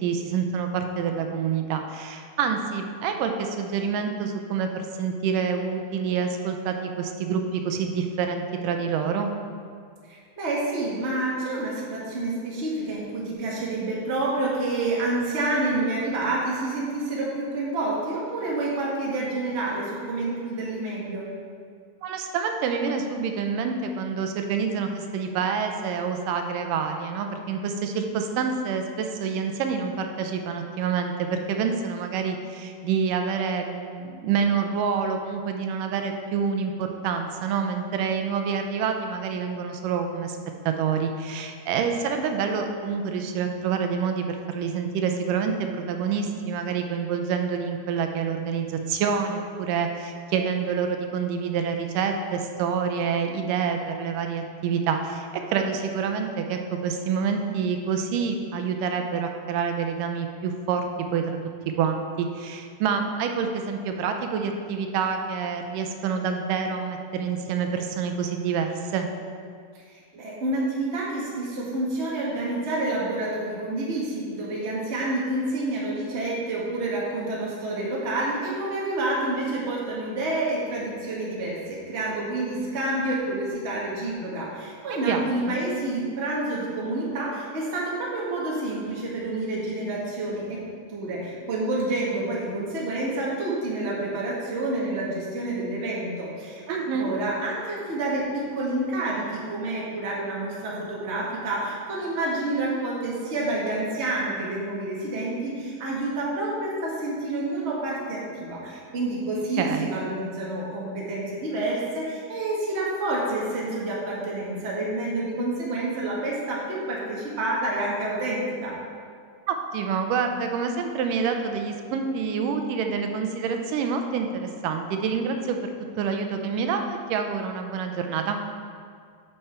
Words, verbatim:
Sì, si sentono parte della comunità. Anzi, hai qualche suggerimento su come far sentire utili e ascoltati questi gruppi così differenti tra di loro? Beh sì, ma c'è una situazione specifica in cui ti piacerebbe proprio che anziani e nuovi arrivati si sentissero più coinvolti, oppure vuoi qualche idea generale su come includerli meglio? Onestamente mi viene subito in mente quando si organizzano feste di paese o sagre varie, no? Perché in queste circostanze spesso gli anziani non partecipano attivamente perché pensano magari di avere mh, meno ruolo, comunque di non avere più un'importanza, no? Mentre i nuovi arrivati magari vengono solo come spettatori. E sarebbe bello comunque riuscire a trovare dei modi per farli sentire sicuramente protagonisti, magari coinvolgendoli in quella che è l'organizzazione oppure chiedendo loro di condividere ricette, storie, idee per le varie attività e credo sicuramente che ecco, questi momenti così aiuterebbero a creare dei legami più forti poi tra tutti quanti. Ma hai qualche esempio pratico di attività che riescono davvero a mettere insieme persone così diverse? Beh, un'attività che spesso funziona è organizzare laboratori condivisi, dove gli anziani insegnano ricette oppure raccontano storie locali e i nuovi arrivati invece portano idee e tradizioni diverse, creando quindi scambio e curiosità reciproca. Poi Mi in alcuni piace. paesi il pranzo di comunità è stato proprio un modo semplice per unire generazioni e culture, coinvolgendo poi di conseguenza tutti nella preparazione e nella gestione dell'evento. Mhm. Ancora, anche affidare piccoli incarichi come curare una mostra fotografica con immagini raccolte sia dagli anziani che dai nuovi residenti aiuta proprio a far sentire ognuno parte attiva. Quindi così si Ok. valorizzano competenze diverse e si rafforza il senso di appartenenza, rendendo di conseguenza la festa più partecipata e anche autentica. Ottimo, guarda, come sempre mi hai dato degli spunti utili e delle considerazioni molto interessanti. Ti ringrazio per tutto l'aiuto che mi hai dato e ti auguro una buona giornata.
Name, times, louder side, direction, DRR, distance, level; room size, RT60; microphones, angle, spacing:
voice 1, 0.0-9.3 22.0-40.4 40.7-61.3 61.8-69.1 85.1-85.6 96.7-97.1 109.6-109.9 119.5-125.7 126.0-128.4, right 6 dB, 85° right, 5 dB, 2.3 m, -27 dB
voice 2, 10.1-21.2 69.9-90.6 90.9-118.7, right 2 dB, 35° right, -5 dB, 1.1 m, -28 dB
9.1 x 6.7 x 4.4 m, 2.1 s
omnidirectional pair, 3.8 m